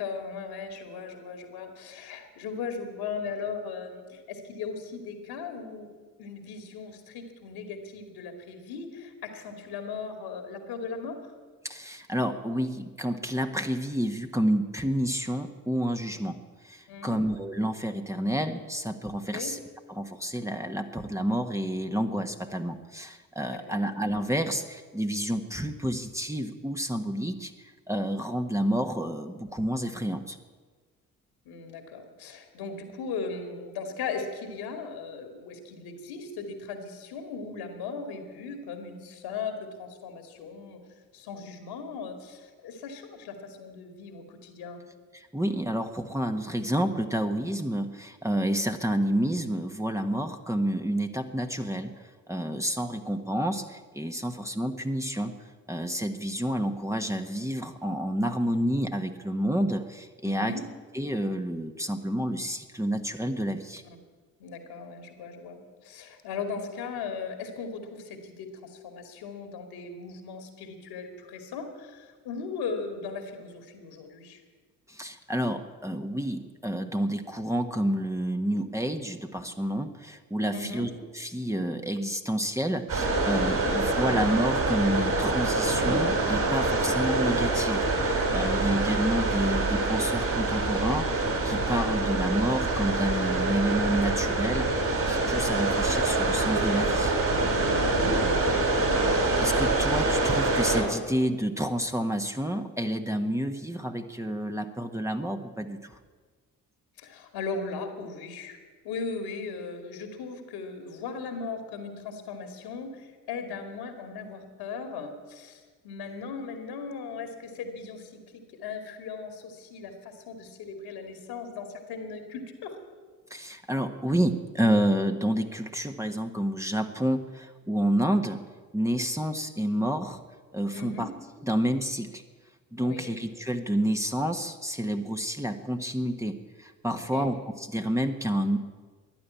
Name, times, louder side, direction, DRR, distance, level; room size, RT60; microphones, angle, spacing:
voice 1, 0.0-5.9 6.2-11.3 16.9-17.2 19.3-19.5 23.7-23.8 31.5-40.8 41.1-44.8 60.2-60.6 64.4-74.4 80.5-80.9 83.6-83.8 88.3-88.8 97.3-98.9 107.0-108.6 108.8-122.8 130.7-131.1 132.8-133.2 137.1-137.3, left 5 dB, 65° left, 6 dB, 2.4 m, -38 dB
voice 2, 11.6-16.4 16.6-19.6 19.9-30.4 45.1-51.9 52.3-55.3 55.7-60.5 60.9-63.8 74.9-80.9 81.1-97.1 97.8-98.0 99.4-106.0 123.3-128.4 128.7-130.2 130.5-131.1 131.4-132.2 132.7-138.6, equal, 5° right, 5 dB, 1.4 m, -29 dB
sound 1, 82.9-100.8, right 2 dB, 50° right, 4.8 m, -25 dB
15.0 x 11.5 x 8.6 m, 1.5 s
figure-of-eight pair, 40°, 41 cm